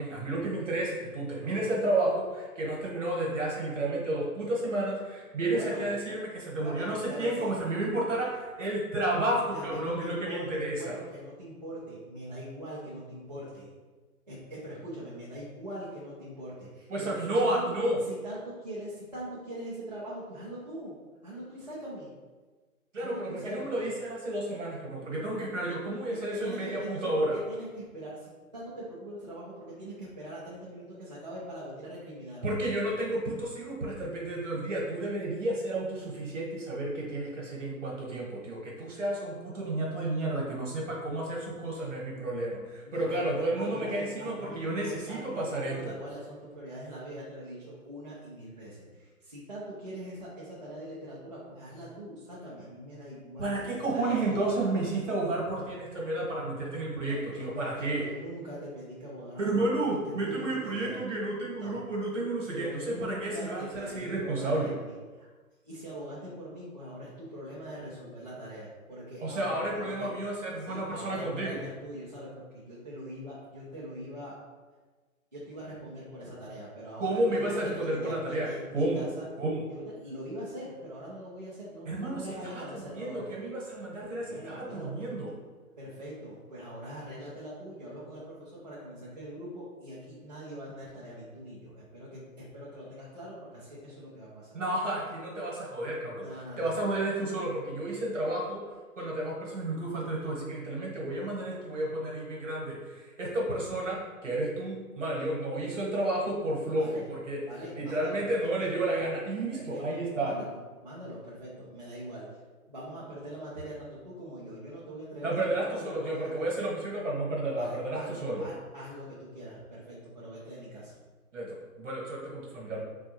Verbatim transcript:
A mí lo que me interesa es que tú termines el trabajo, que no has terminado desde hace literalmente dos putas semanas, vienes aquí a decirme que se te murió no sé quién, como si a mí me importara el trabajo, cabrón, que es lo que me interesa. Que no te importe, me da igual que no te importe. Eh, eh, pero escúchame, me da igual que no te importe. Pues no, si, no. Si tanto quieres, si tanto quieres ese trabajo, pues hazlo tú, hazlo tú y sácame. Claro, pero ¿por qué no me lo diste hace dos semanas, cabrón? Porque tengo que esperar yo, ¿cómo voy a hacer eso en media puta hora? Tienes que esperar, si tanto te preocupa el trabajo, ¿por qué tienes que esperar a treinta minutos que se acabe para venir a recriminar? Porque yo no tengo putos hijos para estar pendiente todo el día. Tú deberías ser autosuficiente y saber qué tienes que hacer y en cuánto tiempo, tío. Que tú seas un puto niñato de mierda que no sepa cómo hacer sus cosas no es mi problema. Pero claro, todo el mundo me cae encima porque yo necesito pasar esto. ¿Cuáles son tus prioridades en la vida? Te lo he dicho una y mil veces. Si tanto quieres esa, esa tarea de literatura, pues hazla tú, sácame, a mí me da igual. ¿Para qué cojones entonces me hiciste abogar por ti en esta mierda para meterte en el proyecto, tío? ¿Para qué? Nunca te pedí que abogar. Hermano, méteme en el proyecto que no tengo grupo, no tengo no sé qué. Entonces, ¿para qué se me va a hacer así irresponsable? Y si abogaste por mí, pues ahora es tu problema de resolver la tarea. Porque o sea, ahora el problema mío es ser buena persona contigo. Tuyo, ¿sabes? Porque yo te lo iba, yo te lo iba, yo te iba a responder por esa tarea, pero ahora... ¿Cómo me ibas a responder por la tarea? ¿Cómo? ¿Cómo? Yo lo iba a hacer, pero ahora no lo voy a hacer. No, hermano, si estabas haciendo, ¿qué me ibas a mandar de ese gato durmiendo? Perfecto, pues ahora arréglatela tú, yo hablo con el profesor para que me saque del grupo y aquí nadie va a andar tarea, ni tú ni yo. Espero que, espero que lo tengas claro porque así eso es lo que va a pasar. No, aquí no te vas a joder, cabrón. No, no, te vas a joder tú solo porque yo hice el trabajo con las demás personas y no tuve falta de todo. Así que literalmente voy a mandar esto y voy a poner ahí bien grande. Esta persona, que eres tú, Mario, no hizo el trabajo por flojo, porque vale, literalmente mándalo. No le dio la gana. Y listo, ahí está. Mándalo, mándalo, perfecto, me da igual. Vamos a perder la materia tanto tú como yo. Yo no te voy a entregar. La perderás tú solo, tío, porque voy a hacer lo posible para no perderla. La perderás tú solo. Haz, haz lo que tú quieras, perfecto, pero vete de mi casa. Listo, buena suerte con tu familia.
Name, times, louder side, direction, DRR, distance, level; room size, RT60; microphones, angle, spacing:
voice 1, 0.0-11.0 16.9-18.0 22.9-27.4 32.4-45.9 53.4-58.0 59.4-64.7 69.2-71.6 77.0-79.1 79.4-79.6 81.9-85.3 94.5-96.2 96.6-98.6 99.0-107.4 107.8-110.3 115.2-118.4 121.3-122.8, right 1 dB, 55° right, -3 dB, 1.2 m, -31 dB
voice 2, 5.5-5.8 6.5-7.5 9.5-10.5 10.8-13.7 14.3-17.6 18.1-20.9 21.2-22.1 23.0-23.8 26.1-32.5 42.8-53.6 53.9-54.8 57.1-60.9 61.5-61.8 62.4-65.3 65.6-70.1 70.6-74.3 75.3-79.3 79.7-83.3 84.2-85.0 85.8-94.6 96.2-96.9 101.2-101.3 106.7-107.1 107.4-108.8 109.5-112.3 112.7-116.5 117.5-120.9, right 1 dB, 30° right, -10 dB, 0.4 m, -42 dB
3.7 x 2.3 x 2.8 m, 1.3 s
hypercardioid pair, 165°, 44 cm